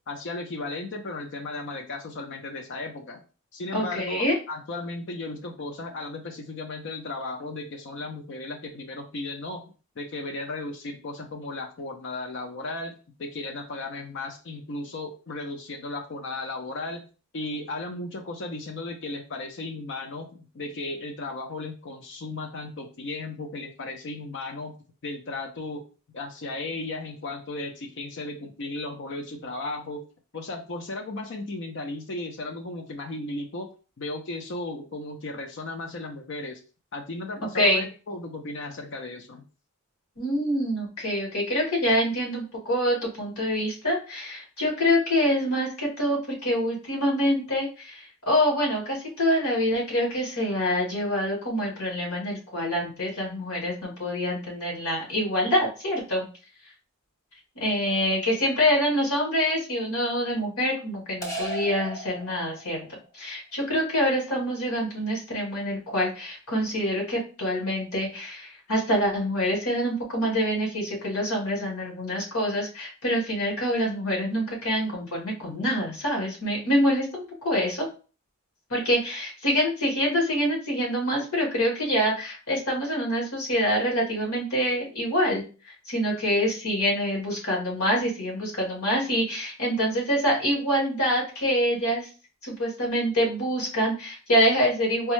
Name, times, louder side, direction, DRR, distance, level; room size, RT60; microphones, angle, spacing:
voice 1, 0.1-3.2 3.5-9.6 10.0-12.9 13.2-17.1 17.3-24.8 25.0-25.8 26.1-30.0 30.3-33.7 34.0-36.6 36.9-39.4, left 2 dB, 55° left, 4 dB, 0.5 m, -35 dB
voice 2, 3.7-4.3 37.4-37.9 40.2-56.3 57.5-77.9 78.7-92.1 92.4-95.1, equal, 80° left, -2 dB, 1.6 m, -26 dB
sound 1, 61.2-62.9, right 1 dB, 15° left, 0.7 m, -35 dB
4.5 x 2.1 x 3.0 m, 0.35 s
head